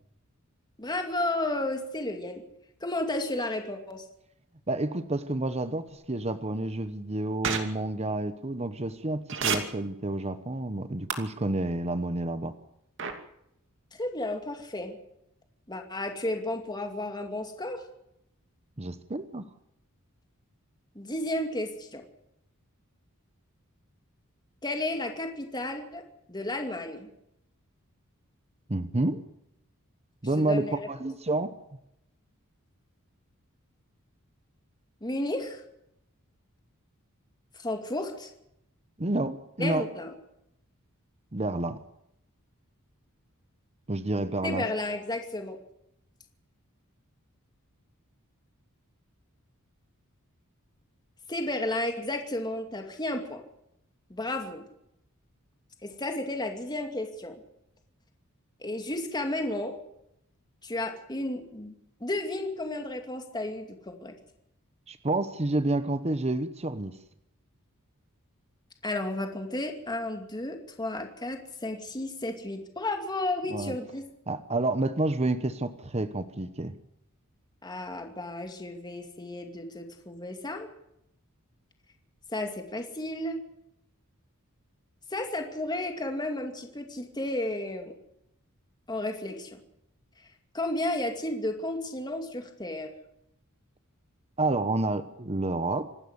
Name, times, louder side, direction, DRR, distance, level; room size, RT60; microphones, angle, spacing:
voice 1, 0.8-2.4 2.8-4.0 13.9-15.0 15.7-17.8 21.0-22.0 24.6-26.0 26.3-27.1 30.4-30.8 35.0-35.6 37.5-38.3 39.6-40.1 44.4-45.6 51.3-53.4 54.1-54.6 55.8-57.4 58.6-59.8 60.6-61.7 62.0-64.1 68.8-74.1 77.6-80.7 82.3-83.4 85.1-87.9 88.9-89.6 90.5-92.9, left 1 dB, 20° left, 4 dB, 2.5 m, -32 dB
voice 2, 4.7-12.5 18.8-19.5 28.7-29.2 30.2-31.5 39.0-39.9 41.3-41.8 43.9-44.6 64.9-67.0 73.5-73.8 74.3-76.7 94.4-96.0, right 2 dB, 30° right, 11 dB, 1.0 m, -29 dB
sound 1, 7.4-7.6 9.3-9.6 11.1-11.2 13.0-13.1, right 6 dB, 60° right, 2.6 m, -27 dB
26.5 x 12.5 x 8.1 m, 0.80 s
head